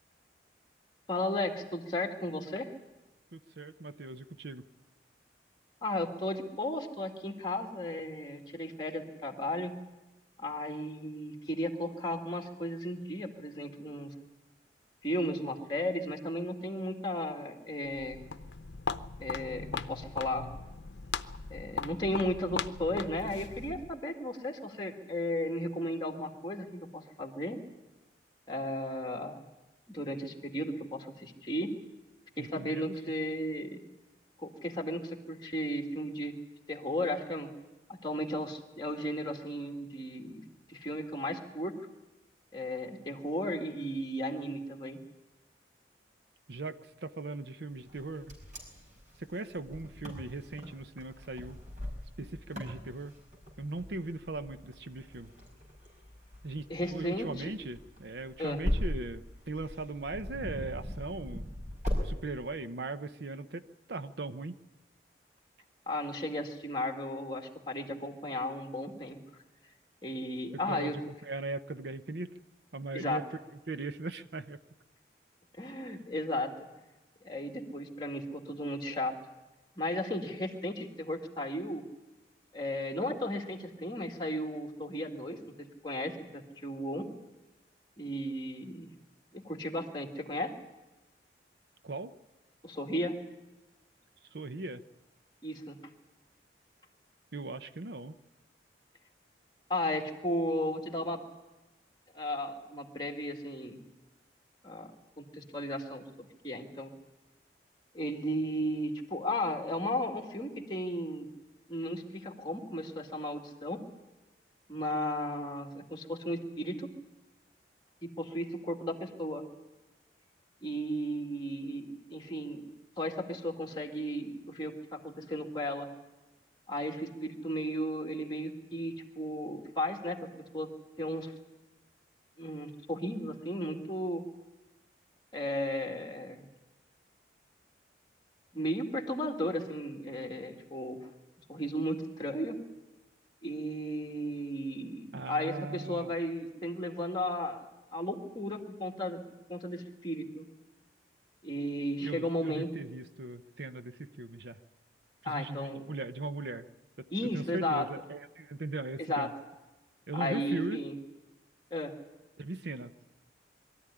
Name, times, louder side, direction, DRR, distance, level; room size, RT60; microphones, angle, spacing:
voice 1, 1.1-2.7 5.8-9.7 10.4-14.1 15.0-18.2 19.2-20.5 21.5-27.6 28.5-29.4 29.9-31.7 32.4-33.8 34.4-36.3 36.7-37.5 38.0-40.4 40.7-41.8 42.5-45.0 56.7-57.5 58.4-58.6 65.9-69.2 70.0-71.0 72.9-73.2 75.6-76.5 77.2-79.2 79.8-81.8 82.5-87.1 88.0-88.9 89.3-90.5 92.6-93.1 95.4-95.8 99.7-101.2 102.1-103.8 104.6-104.9 105.2-106.9 107.9-111.3 111.7-113.8 114.7-116.9 118.0-119.4 120.6-122.6 123.0-125.9 126.7-130.3 130.5-130.7 131.0-131.3 132.4-134.2 135.3-136.5 138.5-141.1 141.5-142.6 143.4-149.2 149.5-150.5 151.4-152.7 155.2-155.9 157.1-157.9 159.0-159.3 160.1-161.0 161.7-161.9, left 1 dB, 25° left, 2 dB, 2.1 m, -35 dB
voice 2, 3.3-4.6 32.4-33.0 46.5-48.3 49.2-51.6 52.2-53.1 53.6-55.3 56.4-61.5 62.0-64.6 70.7-72.3 72.7-73.2 73.7-74.6 91.8-92.1 94.3-94.8 97.3-98.1 145.1-146.1 152.0-154.6 155.2-156.7 157.0-159.3 160.1-160.8 162.4-162.9, right 2 dB, 70° right, 11 dB, 0.8 m, -39 dB
Walk footsteps, 18.0-24.0, left 5 dB, 80° left, 0.7 m, -39 dB
Wind, 47.9-62.1, equal, 45° right, 5.2 m, -39 dB
23.0 x 14.0 x 9.9 m, 1.1 s
head